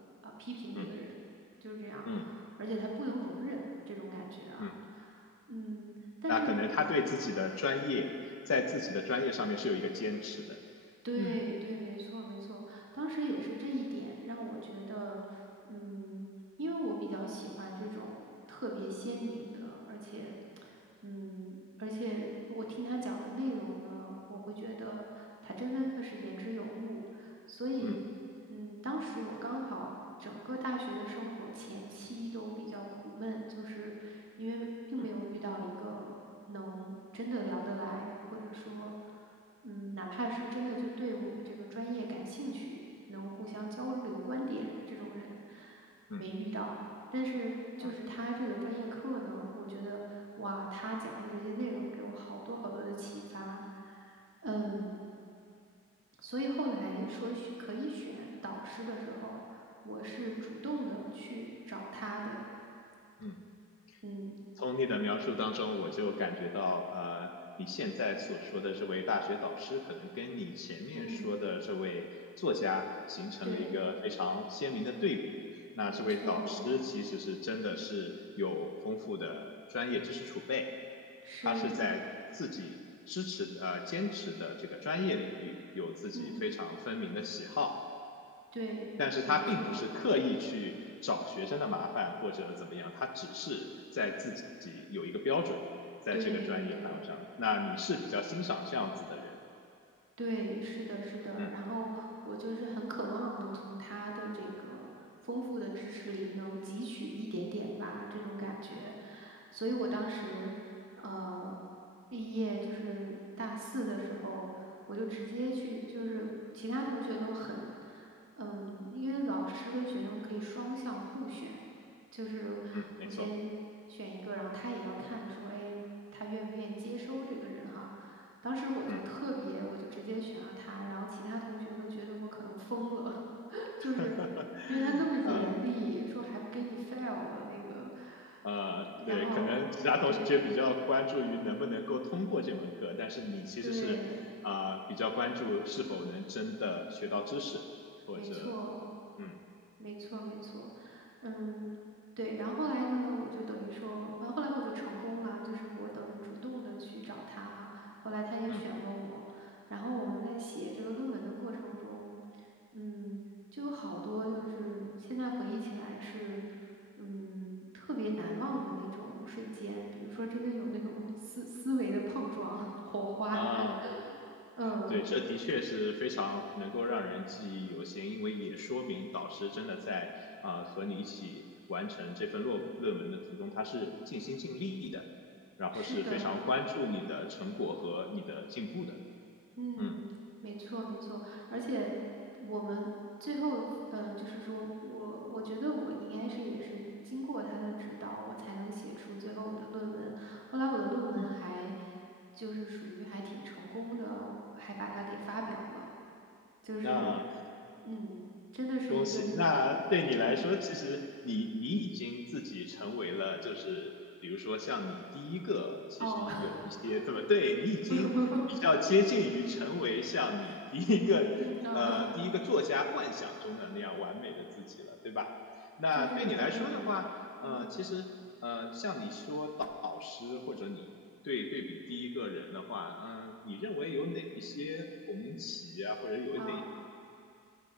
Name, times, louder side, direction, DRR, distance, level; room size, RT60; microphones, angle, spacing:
voice 1, 0.2-1.1 1.6-2.1 2.6-4.7 5.0-5.9 6.2-6.6 11.0-15.4 15.7-16.3 16.6-20.7 21.0-27.9 28.5-29.9 30.2-36.1 36.5-38.9 39.6-45.9 46.2-46.7 47.1-54.2 54.4-55.0 56.2-62.4 64.0-64.4 70.9-71.3 73.4-73.7 75.9-76.7 81.2-81.8 86.1-86.4 88.5-88.9 89.3-89.8 96.1-96.9 100.2-104.9 105.2-110.5 111.0-111.5 112.1-118.1 118.4-121.6 122.1-123.5 123.9-125.8 126.1-133.2 133.5-134.1 134.7-138.4 138.8-139.5 140.1-140.3 143.6-144.2 148.1-148.9 149.8-151.7 152.2-162.1 162.7-163.2 163.5-166.4 167.0-174.1 174.6-175.0 185.7-186.4 189.6-190.1 190.4-191.9 192.4-192.9 193.2-193.7 193.9-201.9 202.4-205.9 206.6-207.1 207.8-208.3 208.5-209.5 210.2-210.5 216.0-216.6 216.9-217.0 217.9-218.4 221.4-222.0 226.0-226.9 227.4-227.7 236.4-236.6, right 1 dB, 65° right, 0 dB, 1.3 m, -38 dB
voice 2, 6.3-8.1 8.5-10.6 11.2-11.4 27.8-28.0 35.0-35.1 46.1-46.2 47.8-47.9 63.2-63.4 64.6-67.3 67.6-75.4 75.7-80.7 81.4-82.0 82.3-87.8 89.0-95.6 96.1-99.4 101.4-101.5 122.7-123.3 128.9-129.0 134.0-135.5 138.4-144.0 144.4-147.7 148.1-148.5 149.2-149.4 158.5-158.6 173.3-173.8 174.9-181.4 181.7-185.1 185.6-189.0 189.8-190.0 201.2-201.3 206.8-207.2 208.9-213.9 214.2-218.1 218.6-225.3 225.8-227.1 227.4-228.1 228.4-230.9 231.2-236.6, left 3 dB, 75° left, 6 dB, 0.6 m, -34 dB
14.5 x 5.7 x 3.9 m, 2.4 s
head